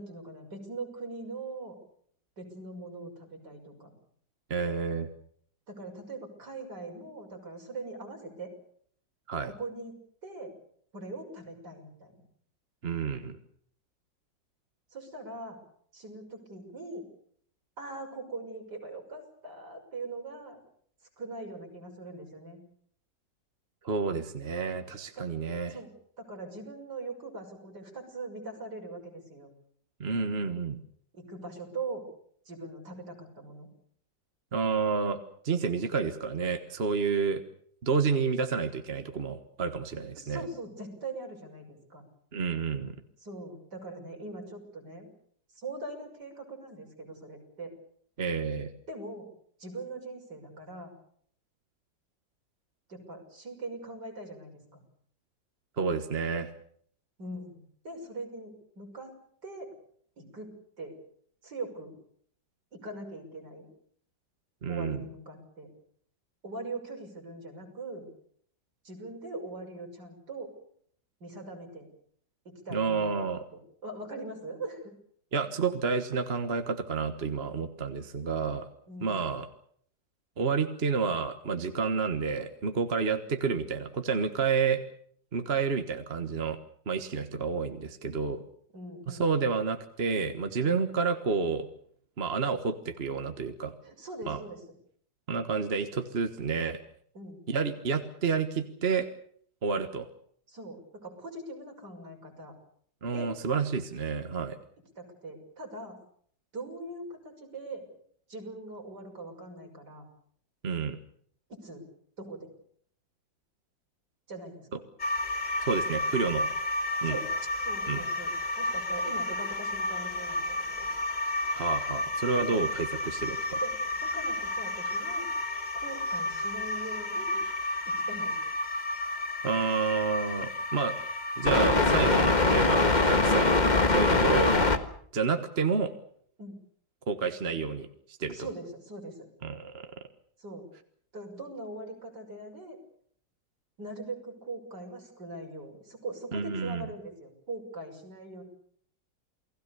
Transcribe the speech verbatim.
なんていうのかな、別の国の別のものを食べたいとか。ええ。だから例えば海外も、だからそれに合わせて、はい。ここに行って、これを食べたいみたいな。うん。そしたら、死ぬ時に、ああ、ここに行けばよかったっていうのが少ないような気がするんですよね。そうですね。確かだ、にね。そう。だから自分の欲がそこでふたつ満たされるわけですよ。うんうんうん。行く場所と自分の食べたかったもの。ああ、人生短いですからね。そういう、同時に満たさないといけないとこもあるかもしれないですね。そうそう、絶対にあるじゃないですか。うんうん。そう。だからね、今ちょっとね、壮大な計画なんですけど、それって。ええ。でも、自分の人生だから、やっぱ真剣に考えたいじゃないですか。そうですね。うん。で、それに向かっていくって、強くいかなきゃいけない。う終わりにん。向かって。終わりを拒否するんじゃなく、自分で終わりをちゃんと見定めていきたいなああ。と。わ、わかります？いや、すごく大事な考え方かなと今思ったんですが、うん。まあ、終わりっていうのは、まあ、時間なんで、向こうからやってくるみたいな、こっちは迎え、迎えるみたいな感じの、まあ、意識の人が多いんですけど、うんまあそうではなくて、まあ、自分からこう、まあ、穴を掘っていくようなというか、そうです、そうまあ、です。こんな感じで一つずつね、うん。やり、やってやりきって終わると。そう。だからポジティブな考え方うん、で素晴らしいですね。はい。行きたくて、ただ、どういう形で自分が終わるかわかんないから、うん。いつ、どこで、じゃないですそか。う、そうですね。不慮の。うん。そう、そうそううん。そう。もしかしたら今出かけた瞬間にそうなっちゃうかもしれない。はあはあ。それはどう対策してるんですか？で、だからこそ私は後悔しないように生きたいんです。あー、まあ、じゃあ、最後の例えば、お客さんとか、そういうところじゃなくても、うん。後悔しないようにしてると。そうです、そうです。うーん。そう。だからどんな終わり方であれ、なるべく後悔は少ないように。そこ、そうこでつながるんん。ですよ。後悔しないように。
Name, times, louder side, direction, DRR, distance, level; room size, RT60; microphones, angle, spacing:
voice 1, 0.0-1.8 2.4-3.9 5.7-8.5 9.4-9.9 10.2-10.5 10.9-12.2 14.9-15.6 15.9-17.0 17.8-20.6 21.2-22.6 25.1-25.3 25.7-25.9 26.2-29.5 31.1-32.0 32.4-33.7 40.2-42.0 43.2-45.1 45.5-47.7 48.9-49.3 49.6-50.9 52.9-54.8 57.2-59.1 59.4-59.7 60.2-61.0 61.4-61.9 62.7-63.7 64.7-65.7 66.4-68.1 68.8-70.5 71.2-71.9 72.4-73.2 73.5-74.9 78.9-79.3 88.7-89.6 90.6-90.8 93.8-94.6 97.1-97.4 100.5-102.5 103.1-103.3 105.0-106.0 106.5-107.9 108.3-110.1 111.5-111.8 112.2-112.5 114.3-114.8 117.0-117.3 117.6-120.9 122.5-122.6 123.6-123.7 124.0-125.3 125.7-127.4 127.9-128.4 136.4-136.6 138.3-139.3 140.4-140.7 141.1-142.8 143.8-148.4, right 2 dB, 65° right, 2 dB, 6.7 m, -41 dB
voice 2, 4.5-5.1 9.3-9.5 12.8-13.4 23.8-25.7 30.0-30.8 34.5-37.4 37.8-40.4 42.3-42.9 48.2-48.7 55.8-56.5 64.6-65.0 72.7-73.4 75.3-78.7 79.0-79.5 80.4-84.8 85.3-86.6 86.9-88.4 89.1-91.7 92.2-93.7 94.3-94.4 95.3-96.8 97.5-99.1 99.6-100.1 103.0-104.6 110.6-111.0 115.6-116.5 117.0-117.2 117.9-118.0 121.5-123.6 129.4-131.0 131.4-134.5 135.1-135.9 137.1-138.4 139.4-139.9 146.3-146.9, right 5 dB, 35° right, 8 dB, 1.5 m, -30 dB
sound 1, 115.0-134.8, left 2 dB, 25° left, 1.6 m, -28 dB
29.0 x 20.0 x 6.9 m, 0.62 s
omnidirectional pair, 2.0 m